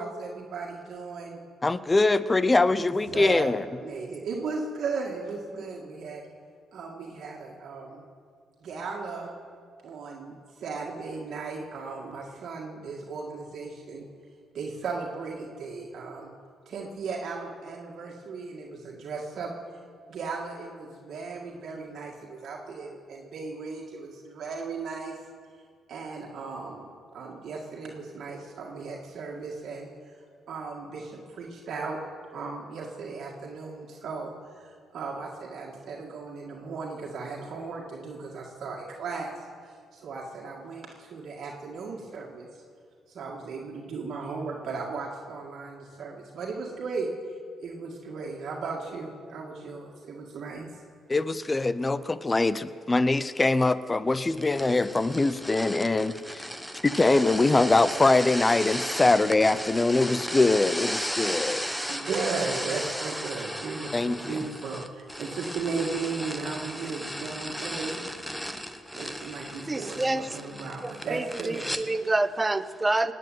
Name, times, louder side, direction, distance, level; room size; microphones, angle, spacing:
voice 1, 0.0-1.4 2.8-3.5 3.8-6.3 6.7-8.0 8.6-9.3 9.8-14.1 14.5-16.3 16.7-19.5 20.1-25.2 25.9-26.9 27.1-30.1 30.5-32.0 32.3-42.6 43.1-47.1 47.6-50.7 61.9-68.0 68.9-71.7, right 4 dB, 65° right, 1.9 m, -36 dB
voice 2, 1.6-3.7 51.1-56.5 56.8-61.7 63.9-64.5, left 2 dB, 20° left, 0.6 m, -23 dB
sound 1, 54.3-71.8, equal, ahead, 1.0 m, -35 dB
voice 3, 69.7-70.3 70.8-73.1, right 2 dB, 15° right, 0.7 m, -27 dB
19.5 x 7.8 x 9.2 m
cardioid pair, 90°, 0 cm